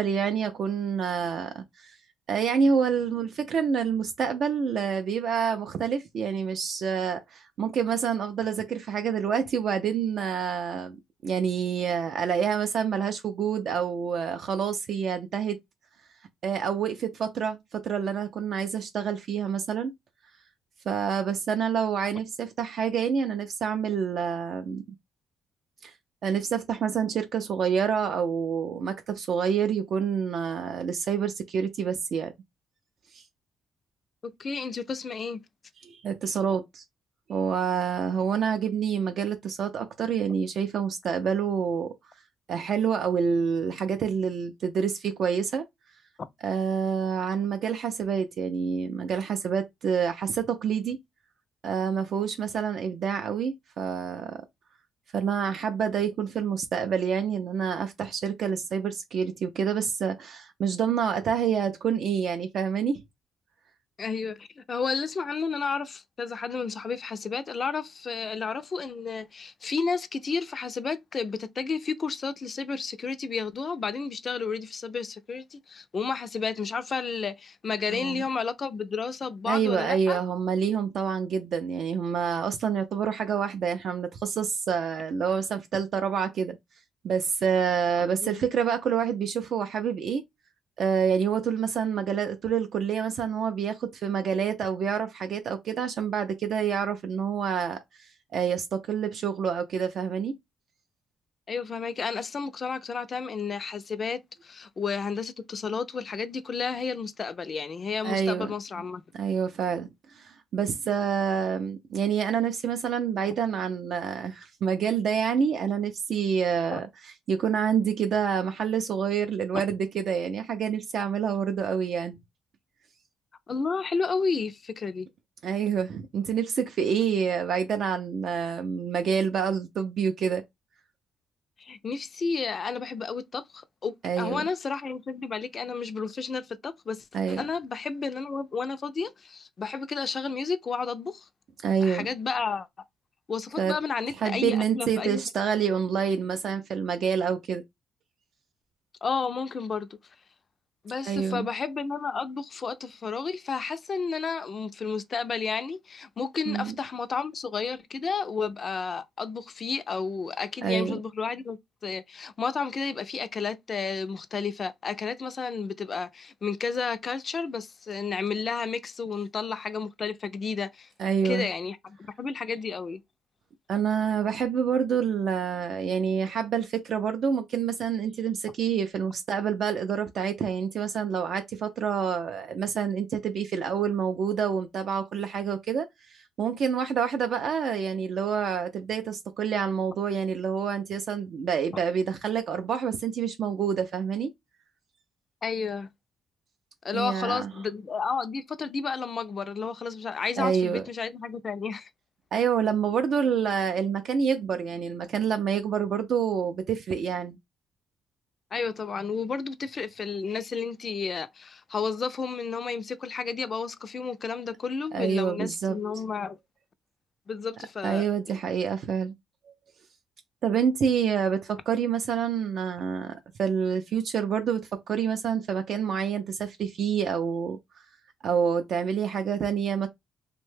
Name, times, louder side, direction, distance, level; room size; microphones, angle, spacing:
voice 1, 0.0-2.0 2.3-11.0 11.2-15.6 16.4-19.9 20.9-24.8 25.8-25.9 26.2-32.3 33.1-33.2 35.8-36.8 37.3-41.9 42.5-45.7 46.4-51.0 51.6-54.4 55.1-63.0 77.9-78.2 79.5-86.6 87.0-90.2 90.8-100.4 108.0-108.5 109.1-122.2 125.4-130.4 134.0-134.4 137.1-137.4 141.6-142.1 143.6-143.7 144.1-147.6 151.0-151.5 156.5-156.7 160.6-161.0 171.0-171.5 173.7-194.3 196.9-197.5 200.4-200.9 202.3-207.4 214.9-215.8 217.8-219.1 220.4-227.6 228.2-229.9, right 7 dB, 65° right, 0.3 m, -27 dB
voice 2, 34.2-35.4 64.0-80.2 88.2-88.4 101.5-109.0 116.7-116.8 123.5-125.1 131.6-141.2 141.8-142.7 143.3-145.2 149.0-149.9 150.8-170.9 171.2-173.0 195.4-195.9 196.8-201.9 208.5-216.4 217.3-218.0, left 5 dB, 40° left, 0.3 m, -32 dB
2.6 x 2.1 x 3.2 m
cardioid pair, 90°, 0 cm